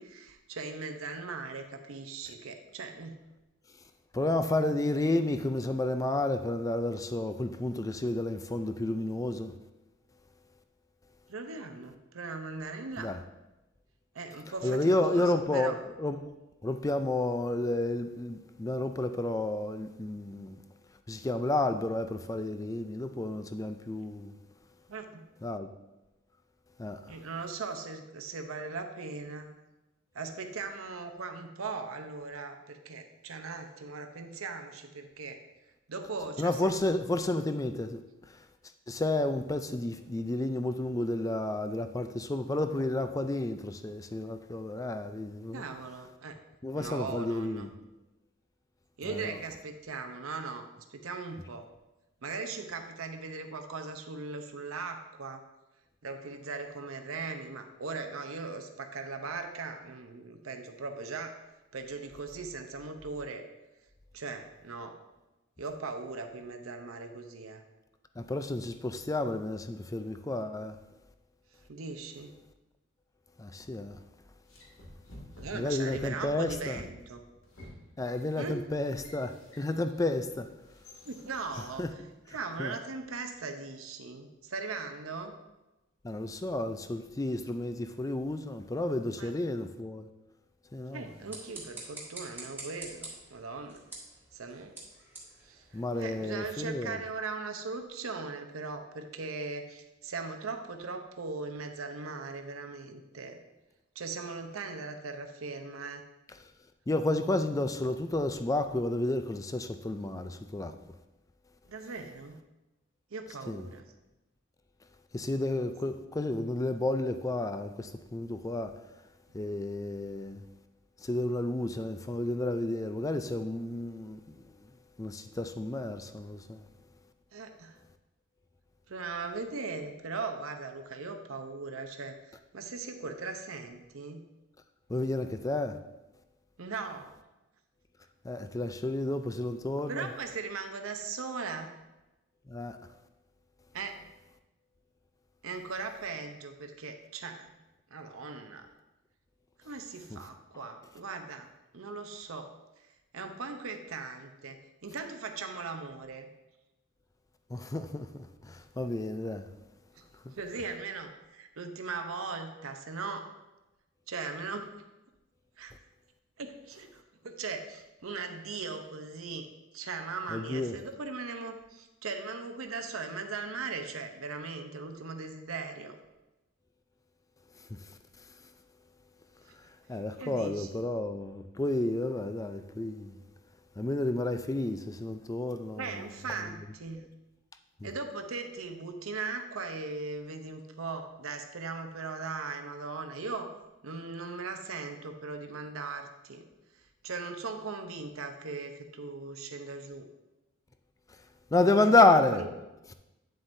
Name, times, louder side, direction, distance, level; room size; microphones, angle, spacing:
voice 1, 0.0-3.2 11.3-13.1 14.1-15.7 24.9-25.3 27.1-29.5 30.1-35.4 35.9-36.8 45.5-46.4 46.7-47.7 49.0-51.7 52.2-55.4 56.0-61.3 61.7-63.4 64.1-65.0 65.6-67.6 71.7-72.3 75.4-77.2 78.4-78.6 81.1-82.0 82.3-85.3 89.2-89.5 90.9-93.8 94.3-94.7 95.4-103.4 104.0-106.0 111.7-112.4 113.1-113.8 127.3-127.8 128.9-134.2 136.6-137.1 139.9-141.7 143.7-144.1 145.4-147.5 147.9-148.7 149.6-151.5 151.7-152.5 153.1-156.3 160.3-163.3 164.1-164.7 165.6-165.7 166.4-169.5 169.7-176.0 179.5-179.6 179.9-180.7 185.8-187.1 187.8-193.5 193.8-196.4 197.0-200.1 201.8-202.5, right 4 dB, 85° right, 0.7 m, -39 dB
voice 2, 4.1-9.5 13.0-13.2 14.6-16.2 16.6-20.6 21.1-24.3 25.4-25.7 26.8-27.1 36.4-38.0 38.9-45.6 46.6-47.7 49.0-49.4 68.2-70.8 73.4-74.0 75.5-76.8 78.0-80.5 81.8-81.9 82.6-82.7 86.0-90.1 90.7-91.0 95.7-97.0 106.9-110.7 113.5-113.7 115.1-118.7 119.3-120.4 121.0-124.4 125.0-126.6 134.9-135.8 138.2-140.1 142.5-142.8 150.1-150.2 157.5-159.5 160.3-160.4 170.3-170.7 177.7-177.8 179.9-183.2 183.8-185.9 186.4-186.5 187.8-187.9 201.5-202.4, left 2 dB, 15° left, 0.4 m, -31 dB
sound 1, 74.5-79.9 80.4-82.0, left 1 dB, 70° left, 2.0 m, -51 dB
sound 2, 91.0-96.3, right 2 dB, 10° right, 1.7 m, -47 dB
9.0 x 7.5 x 2.7 m
head